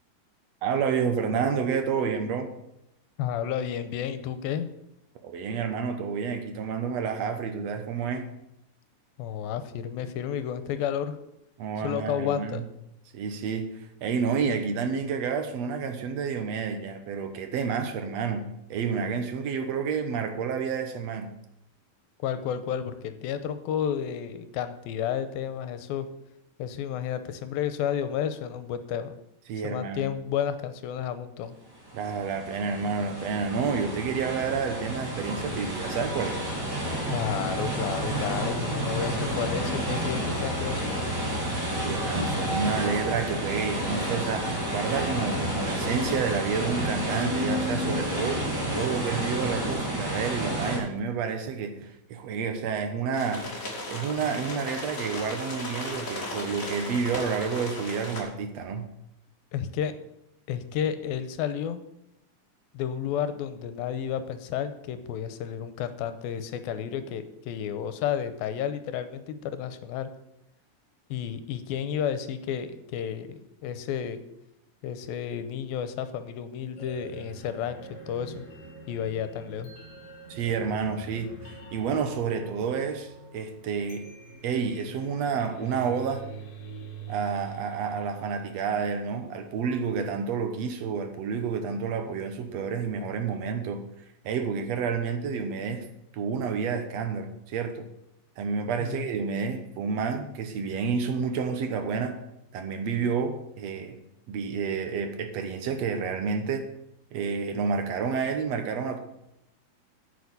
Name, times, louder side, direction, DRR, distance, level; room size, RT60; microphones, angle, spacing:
voice 1, 0.6-2.5 5.2-8.3 11.6-12.6 13.1-18.4 18.7-21.3 29.5-30.1 31.9-36.4 41.8-48.4 48.7-53.4 53.9-58.8 80.3-84.0 84.4-86.3 87.1-93.8 94.2-95.8 96.1-97.9 98.4-102.2 102.5-104.0 104.3-106.6 107.1-109.0, right 6 dB, 70° right, 7 dB, 1.6 m, -29 dB
voice 2, 3.2-4.7 9.2-11.2 11.8-12.6 22.2-26.1 26.6-29.1 29.6-31.5 37.1-40.9 59.5-59.9 60.5-61.8 62.7-70.1 71.1-74.2 74.8-78.4 78.9-79.7 98.8-99.1, left 9 dB, 85° left, 11 dB, 2.6 m, -31 dB
sound 1, 31.7-50.8, right 1 dB, 30° right, 3.8 m, -30 dB
sound 2, 53.1-58.2, left 2 dB, 25° left, 2.7 m, -36 dB
sound 3, 76.8-89.7, right 4 dB, 45° left, 2.6 m, -45 dB
9.7 x 6.8 x 8.2 m, 0.81 s
omnidirectional pair, 4.2 m